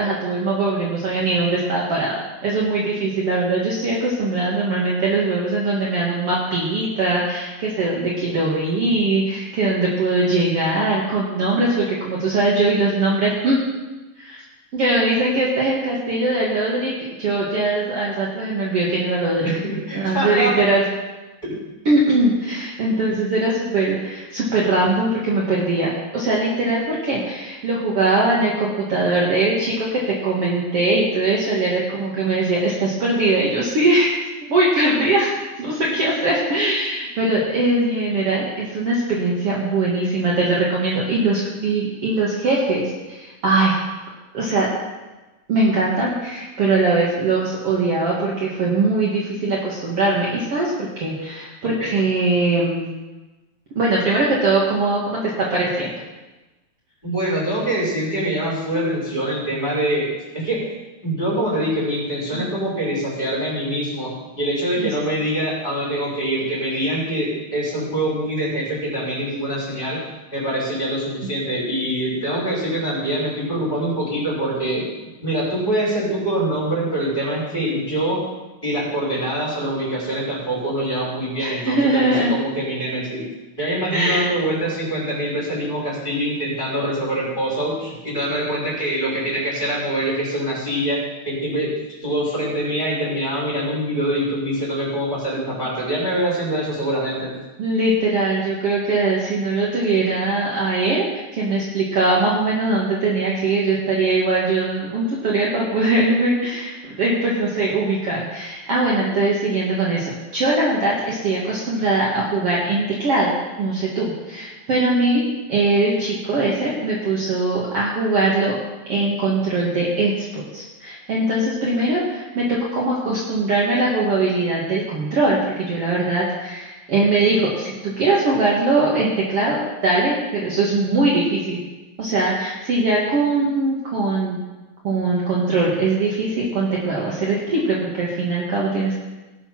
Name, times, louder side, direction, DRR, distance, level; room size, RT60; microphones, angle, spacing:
voice 1, 0.0-13.6 14.2-14.4 14.7-19.5 19.9-20.8 21.8-34.1 34.5-35.3 35.6-43.8 44.3-44.7 45.5-52.9 53.7-55.9 62.3-62.5 64.8-64.9 81.4-82.3 83.9-84.3 97.6-115.2 115.5-118.6 118.9-131.6 132.0-134.4 134.8-139.0, right 2 dB, 65° right, -4 dB, 1.5 m, -21 dB
voice 2, 19.4-20.6 21.4-21.6 51.6-51.9 57.0-60.6 61.0-70.0 70.3-78.2 78.6-83.3 83.6-91.8 92.0-97.3, right 1 dB, 10° left, -6 dB, 5.4 m, -24 dB
18.5 x 7.0 x 5.9 m, 1.1 s
omnidirectional pair, 5.6 m